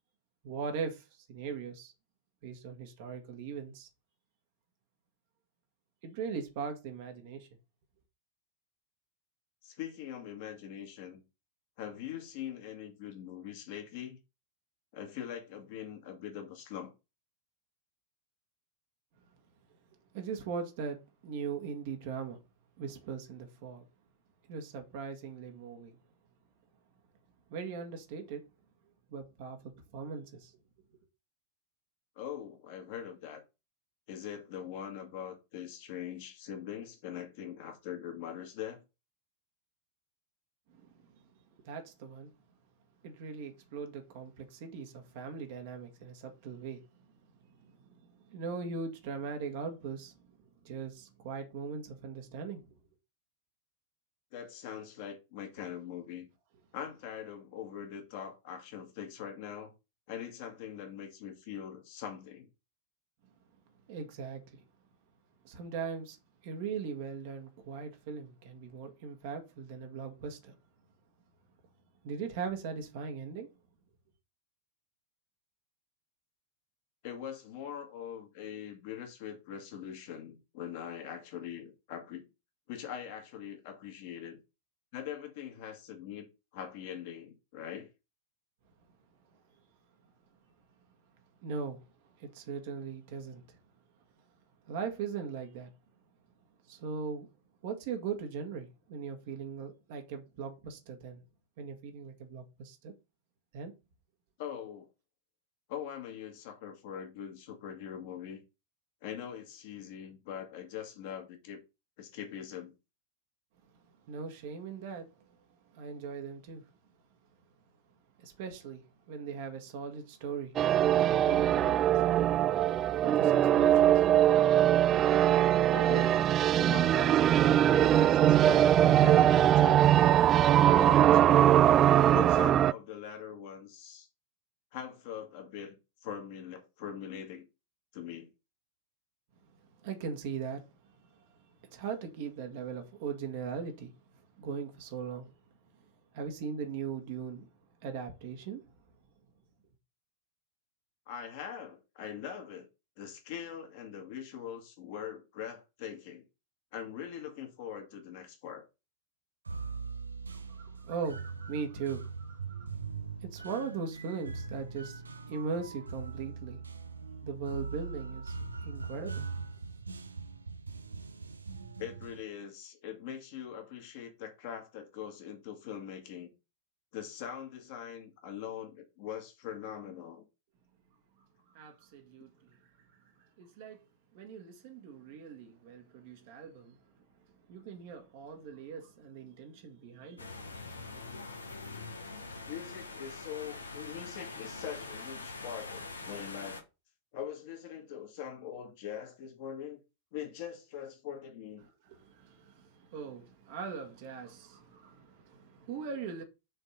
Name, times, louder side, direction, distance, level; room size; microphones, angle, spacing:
voice 1, 0.4-1.9 2.4-3.9 6.0-7.5 20.1-22.4 22.8-23.8 24.5-25.9 27.5-28.4 29.1-30.5 40.7-41.3 41.6-42.3 43.0-47.1 47.6-52.7 63.9-64.6 65.4-66.2 66.4-70.5 72.0-73.5 91.4-93.6 94.6-95.7 96.6-97.3 97.6-101.2 101.6-102.9 103.5-103.7 114.1-115.4 115.7-116.7 118.2-122.2 122.5-124.2 139.6-141.2 141.6-145.3 146.1-147.5 147.8-148.6 160.3-162.7 163.2-165.0 165.3-166.6 167.2-169.3 181.5-182.6 183.2-183.8 184.1-186.8 187.5-191.1 201.8-206.2, right 6 dB, 50° right, 1.8 m, -40 dB
voice 2, 9.6-11.2 11.8-14.2 14.9-16.9 32.2-33.4 34.1-38.8 54.3-56.3 56.7-59.7 60.1-62.5 77.0-82.3 82.7-84.4 84.9-87.9 104.4-104.9 105.7-108.4 109.0-111.6 112.0-112.7 125.7-126.2 126.6-130.2 130.8-131.5 132.1-134.1 134.7-137.5 137.9-138.3 151.1-152.7 153.0-156.2 156.7-158.6 171.8-176.3 176.9-180.2 192.5-196.6 197.1-199.8 200.1-201.6, left 9 dB, 50° left, 2.0 m, -42 dB
sound 1, 120.6-132.7, right 11 dB, 30° right, 0.3 m, -22 dB
sound 2, 159.5-172.2, right 4 dB, 75° right, 0.7 m, -41 dB
sound 3, 190.2-196.6, left 3 dB, 75° left, 1.1 m, -43 dB
6.5 x 4.5 x 5.7 m
figure-of-eight pair, 90°, 0 cm